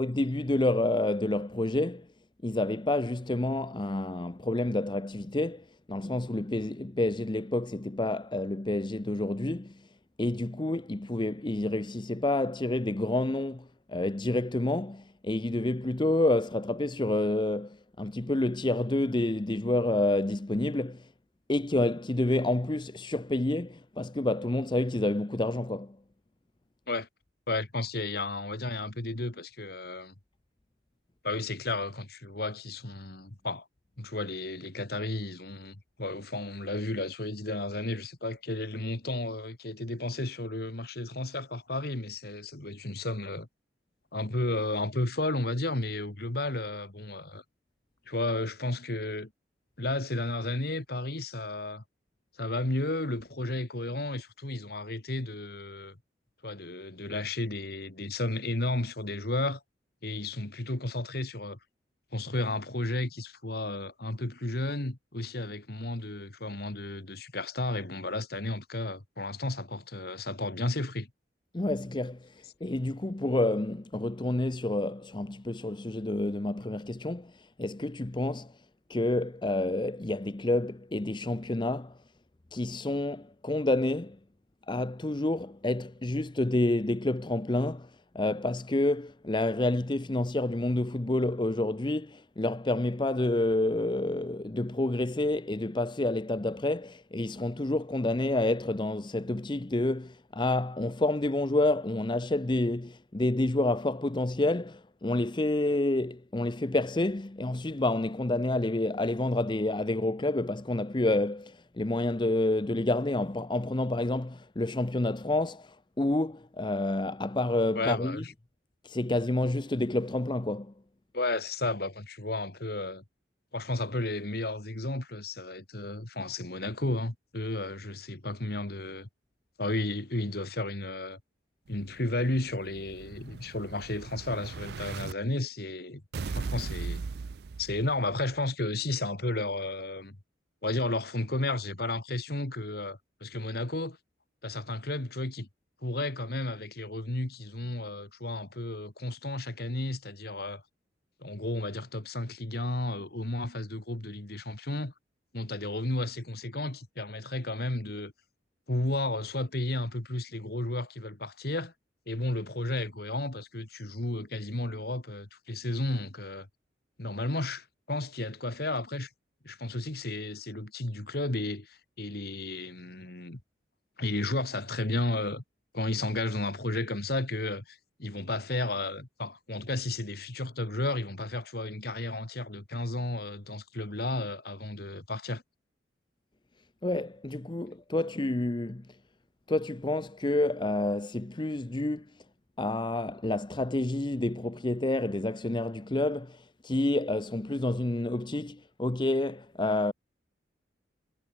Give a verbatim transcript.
Au début de leur, euh, de leur projet, ils n'avaient pas justement un problème d'attractivité, dans le sens où le P S G de l'époque, ce n'était pas euh, le P S G d'aujourd'hui. Et du coup, ils pouvaient, ils réussissaient pas à attirer des grands noms euh, directement. Et ils devaient plutôt euh, se rattraper sur euh, un petit peu le tiers deux des, des joueurs euh, disponibles. Et qui, qui devaient en plus surpayer parce que bah, tout le monde savait qu'ils avaient beaucoup d'argent, quoi. Ouais, ouais, je pense qu'il y a, il y a un- on va dire, il y a un peu des deux parce que, euh, bah oui, c'est clair, euh, quand tu vois qu'ils sont, enfin, quand tu vois les, les Qataris, ils ont, ouais, enfin, on l'a vu là sur les dix dernières années, je sais pas quel est le montant, euh, qui a été dépensé sur le marché des transferts par Paris, mais c'est, ça doit être une somme, euh, un peu, euh, un peu folle, on va dire, mais au global, euh, bon, euh, tu vois, euh, je pense que là, ces dernières années, Paris, ça, ça va mieux, le projet est cohérent et surtout, ils ont arrêté de, tu vois, de, de lâcher des, des sommes énormes sur des joueurs et ils sont plutôt concentrés sur euh, construire un projet qui soit euh, un peu plus jeune, aussi avec moins de, tu vois, moins de, de superstars. Et bon, bah là, cette année, en tout cas, pour l'instant, ça porte, euh, ça porte bien ses fruits. Ouais, c'est clair. Et du coup, pour euh, retourner sur, euh, sur un petit peu sur le sujet de, de ma première question, est-ce que tu penses que, euh, il y a des clubs et des championnats qui sont condamnés à toujours être juste des, des clubs tremplins euh, parce que la réalité financière du monde de football aujourd'hui leur permet pas de, de progresser et de passer à l'étape d'après et ils seront toujours condamnés à être dans cette optique de ah, on forme des bons joueurs, on achète des, des, des joueurs à fort potentiel, on les fait, on les fait percer et ensuite bah, on est condamné à les, à les vendre à des, à des gros clubs parce qu'on n'a plus euh, les moyens de, de les garder en, en prenant par exemple le championnat de France où euh, à part euh, Ouais, bah, Paris, c'est quasiment juste des clubs tremplins quoi. ouais, c'est ça. Bah, quand tu vois un peu, euh, franchement, c'est un peu les meilleurs exemples, ça va être, euh, enfin, c'est Monaco, hein. Eux, euh, je sais pas combien de, enfin, oui, eux, ils doivent faire une, euh, une plus-value sur les, sur le marché des transferts, là, sur les dernières années. C'est, franchement, c'est, c'est énorme. Après, je pense que aussi, c'est un peu leur, euh, on va dire, leur fonds de commerce. J'ai pas l'impression que, euh, parce que Monaco, t'as certains clubs, tu vois, qui pourraient quand même, avec les revenus qu'ils ont, euh, tu vois, un peu euh, constants chaque année, c'est-à-dire, euh, en gros, on va dire top cinq Ligue un, euh, au moins phase de groupe de Ligue des Champions. Bon, tu as des revenus assez conséquents qui te permettraient quand même de pouvoir euh, soit payer un peu plus les gros joueurs qui veulent partir. Et bon, le projet est cohérent parce que tu joues euh, quasiment l'Europe euh, toutes les saisons. Donc, euh, normalement, je pense qu'il y a de quoi faire. Après, je, je pense aussi que c'est, c'est l'optique du club et, et les, hum, et les joueurs savent très bien, euh, quand ils s'engagent dans un projet comme ça, que euh, ils vont pas faire, euh, enfin, ou en tout cas si c'est des futurs top joueurs, ils vont pas faire, tu vois, une carrière entière de quinze ans euh, dans ce club-là euh, avant de partir. Ouais, du coup, toi tu, toi tu penses que euh, c'est plus dû à la stratégie des propriétaires et des actionnaires du club qui euh, sont plus dans une optique, ok, euh,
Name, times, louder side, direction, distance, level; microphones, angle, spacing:
voice 1, 0.0-2.1 2.4-9.8 10.2-21.1 21.5-26.0 71.5-78.5 78.9-81.9 82.5-84.2 84.7-87.9 88.1-118.2 118.8-120.7 186.8-188.8 189.5-192.1 192.6-199.9, left 2 dB, 25° left, 0.6 m, -29 dB
voice 2, 27.5-30.1 31.2-33.7 34.0-43.5 44.1-47.4 48.1-49.3 49.8-51.8 52.4-56.0 56.4-59.6 60.0-61.6 62.1-71.1 76.6-76.7 117.8-118.3 121.1-123.0 123.5-129.1 129.6-131.2 131.7-136.0 136.3-137.0 137.6-140.2 140.6-144.0 144.4-145.5 145.8-150.6 151.2-154.9 155.3-158.1 158.7-161.7 162.1-166.5 167.0-169.1 169.4-173.4 174.0-175.4 175.7-185.4, left 2 dB, 55° left, 2.1 m, -33 dB
Explosion, 131.8-135.1 136.1-138.1, right 4 dB, 60° right, 0.4 m, -38 dB
head